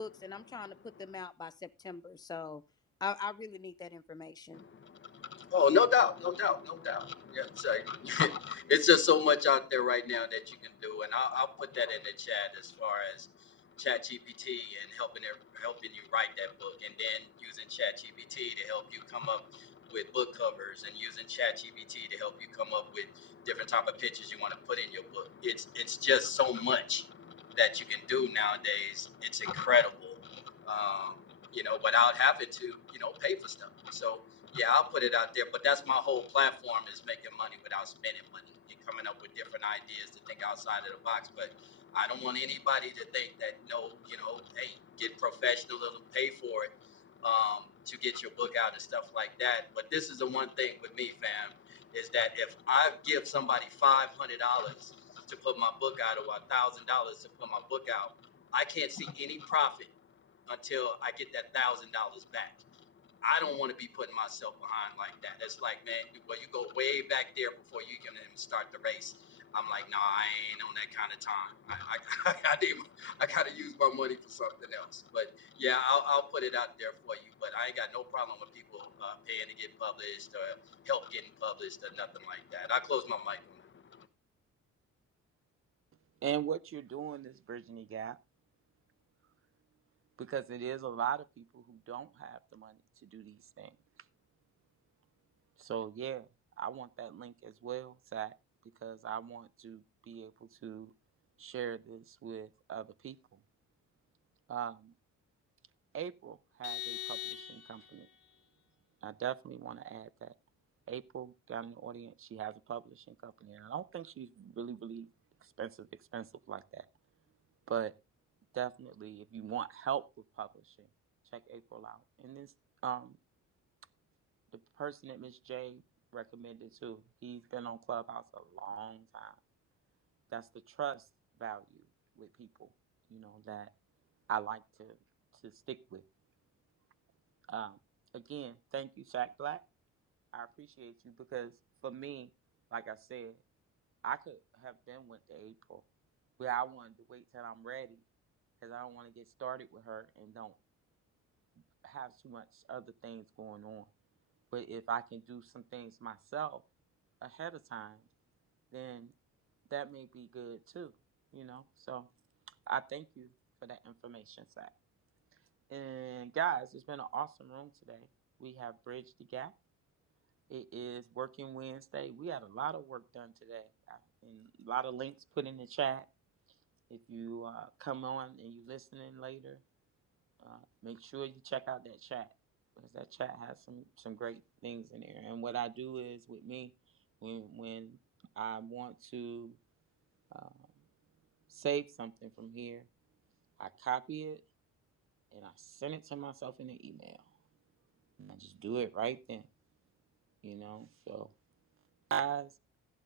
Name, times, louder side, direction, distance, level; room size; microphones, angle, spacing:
voice 1, 0.0-2.6 3.0-4.6, left 5 dB, 15° left, 0.5 m, -42 dB
voice 2, 4.5-13.3 13.8-38.4 38.9-58.1 58.5-59.9 60.5-62.5 63.2-78.5 78.7-80.6 80.9-83.6, left 7 dB, 40° left, 1.0 m, -33 dB
voice 3, 86.2-88.2 90.2-93.8 95.6-96.3 96.6-98.3 98.8-100.9 101.4-103.4 104.5-104.9 105.9-108.1 109.0-110.3 110.9-115.1 115.4-116.9 117.7-117.9 118.5-120.0 120.4-120.9 121.3-122.5 122.8-123.2 124.8-125.8 126.1-129.3 130.3-131.0 131.4-131.6 132.2-132.7 133.1-133.7 134.3-135.0 135.4-136.0 137.5-137.8 138.1-139.6 140.3-141.5 141.8-142.3 142.7-143.4 144.0-145.8 146.4-148.0 148.6-150.5 151.8-153.8 154.5-156.6 157.2-158.0 158.7-159.1 159.7-160.9 161.3-162.1 162.7-163.3 163.6-164.7 165.7-168.1 168.4-169.5 170.5-176.1 176.9-179.6 180.4-182.3 182.8-186.7 187.2-188.0 188.4-189.6 190.3-190.5 191.5-192.9 193.6-194.4 195.3-197.2 198.2-199.4 200.4-201.3 202.1-202.5, right 9 dB, 45° right, 0.7 m, -41 dB
Vehicle horn car horn honking, 106.6-108.0, left 13 dB, 90° left, 1.3 m, -41 dB
14.5 x 11.0 x 2.6 m
cardioid pair, 90°, 30 cm